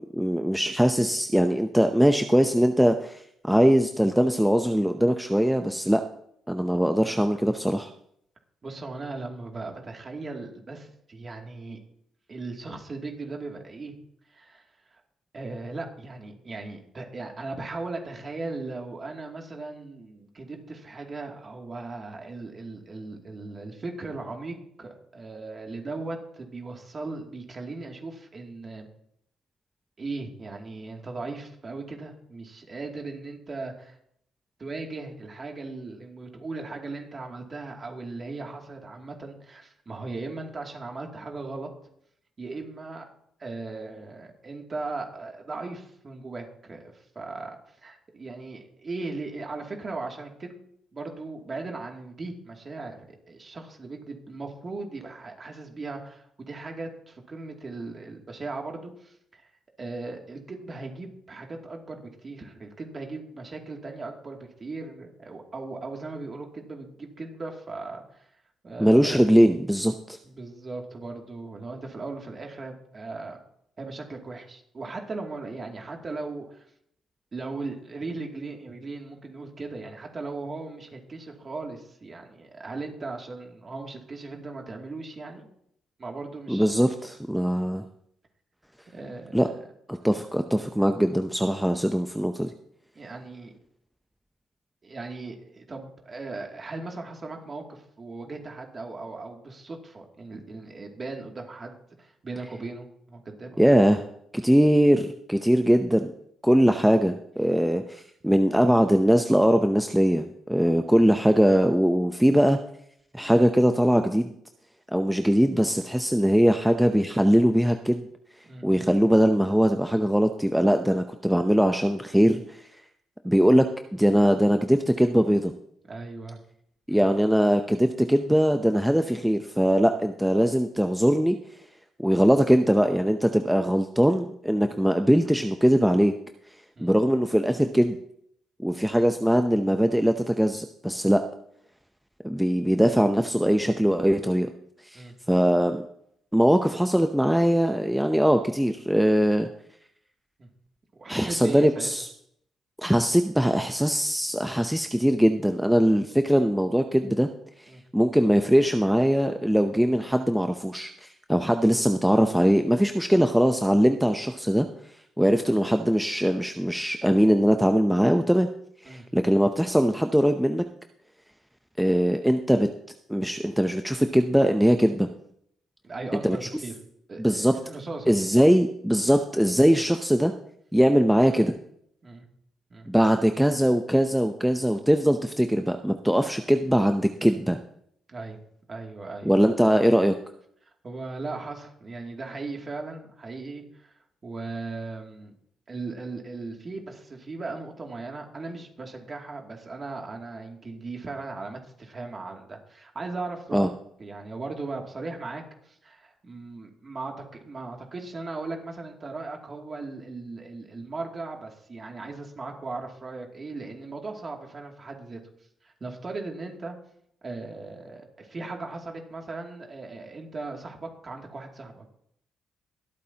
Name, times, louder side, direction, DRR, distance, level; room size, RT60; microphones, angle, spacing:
voice 1, 0.0-3.2 3.5-6.0 6.5-7.9 68.8-70.2 86.5-87.8 89.3-89.5 89.9-92.5 103.6-104.0 104.3-106.1 106.4-112.6 113.1-114.3 114.9-118.1 118.6-122.6 123.2-123.6 123.9-125.5 126.9-131.4 132.0-136.1 136.8-138.0 138.6-141.2 142.2-144.5 144.8-145.9 146.3-149.5 151.1-152.1 152.8-157.3 157.9-164.7 165.2-168.5 168.8-170.6 171.8-172.7 173.1-175.1 176.2-176.5 177.2-177.5 178.1-180.3 180.7-181.5 182.9-187.6 189.2-190.1 203.5-203.7, equal, ahead, 6 dB, 0.6 m, -21 dB
voice 2, 8.6-11.8 12.3-13.9 14.3-14.6 14.9-15.0 15.3-28.9 30.0-34.0 34.6-41.7 42.4-43.1 43.4-47.6 47.8-50.6 50.9-59.5 59.8-68.3 68.6-69.3 70.2-73.4 73.8-76.7 77.3-85.5 86.0-86.7 87.5-87.7 88.9-89.7 92.9-93.5 94.8-103.8 118.4-118.6 125.9-126.4 126.9-127.1 136.8-137.0 144.9-145.1 150.4-150.5 151.0-151.9 157.7-157.8 168.8-169.0 175.8-176.7 177.1-178.2 179.7-179.8 182.0-182.2 182.7-182.9 188.1-188.4 188.7-189.5 190.8-193.9 194.2-195.3 195.7-203.7 204.0-215.2 215.6-216.8 217.2-222.0, right 3 dB, 35° right, 1 dB, 2.5 m, -38 dB
23.5 x 8.5 x 2.9 m, 0.71 s
cardioid pair, 90°, 0 cm